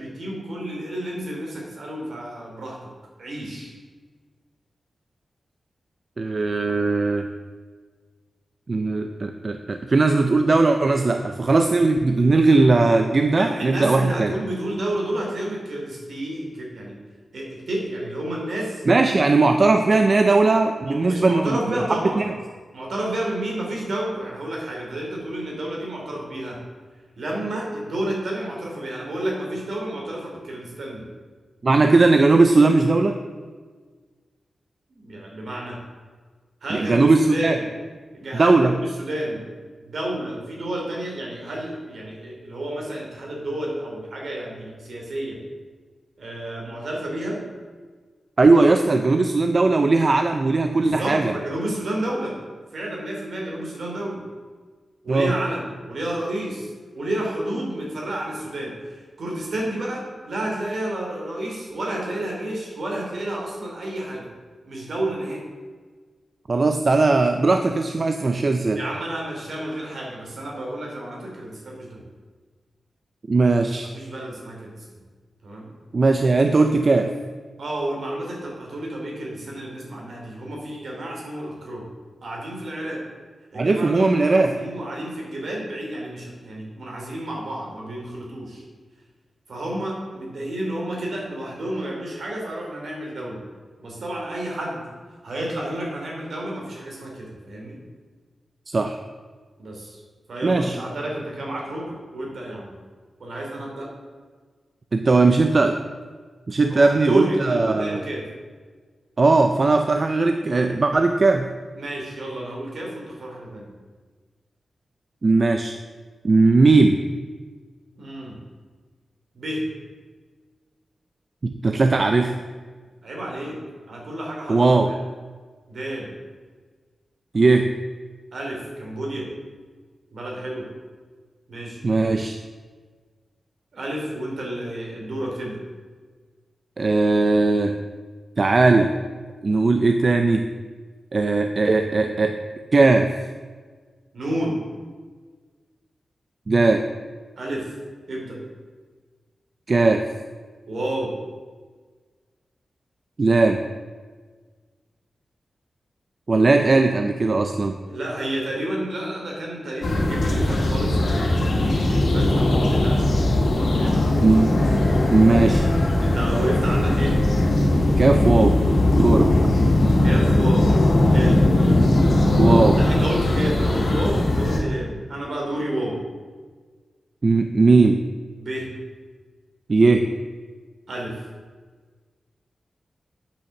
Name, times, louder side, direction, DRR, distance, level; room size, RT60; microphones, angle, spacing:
voice 1, 0.0-2.8 3.2-3.7 13.4-16.9 17.3-18.8 20.8-22.3 22.7-26.6 27.2-31.0 34.9-35.8 36.6-37.6 38.1-39.4 39.8-45.4 46.2-47.4 50.8-52.4 52.7-54.2 55.0-64.2 64.7-65.4 68.7-72.0 73.9-74.7 75.4-75.7 77.6-81.8 82.2-83.0 83.5-88.6 89.5-93.4 93.8-94.8 95.2-97.8 99.6-100.0 100.3-102.7 103.2-103.9 106.7-108.3 111.7-113.7 118.0-118.4 119.3-119.6 123.0-123.6 123.9-125.0 125.7-126.1 128.3-129.3 130.1-130.7 131.5-131.8 133.7-135.6 144.1-144.6 147.4-147.7 148.1-148.4 150.7-151.1 157.9-164.3 166.0-167.2 170.0-170.7 171.1-171.4 172.7-176.0 178.4-178.7 180.9-181.2, right 1 dB, 70° right, -2 dB, 3.0 m, -30 dB
voice 2, 6.2-7.3 8.7-14.3 18.9-21.8 22.1-22.3 31.6-33.2 36.7-37.6 38.3-38.7 48.4-51.3 55.1-55.3 66.5-68.8 73.3-73.9 75.9-77.1 83.6-84.5 98.7-99.0 100.4-100.8 104.9-105.8 106.5-108.0 109.2-111.5 115.2-115.8 116.2-117.0 121.4-122.3 124.5-124.9 127.3-127.7 131.8-132.4 136.8-137.8 138.4-138.9 139.4-140.5 141.1-142.4 142.7-143.1 146.5-146.8 149.7-150.1 153.2-153.6 156.3-157.8 164.2-164.5 165.1-165.7 168.0-168.6 169.0-169.3 172.4-172.8 177.2-178.0 179.7-180.1, right 3 dB, 45° right, 6 dB, 0.5 m, -18 dB
sound 1, 159.8-174.6, left 1 dB, 70° left, 2.0 m, -19 dB
8.5 x 6.1 x 6.5 m, 1.5 s
wide cardioid pair, 95°, 0 cm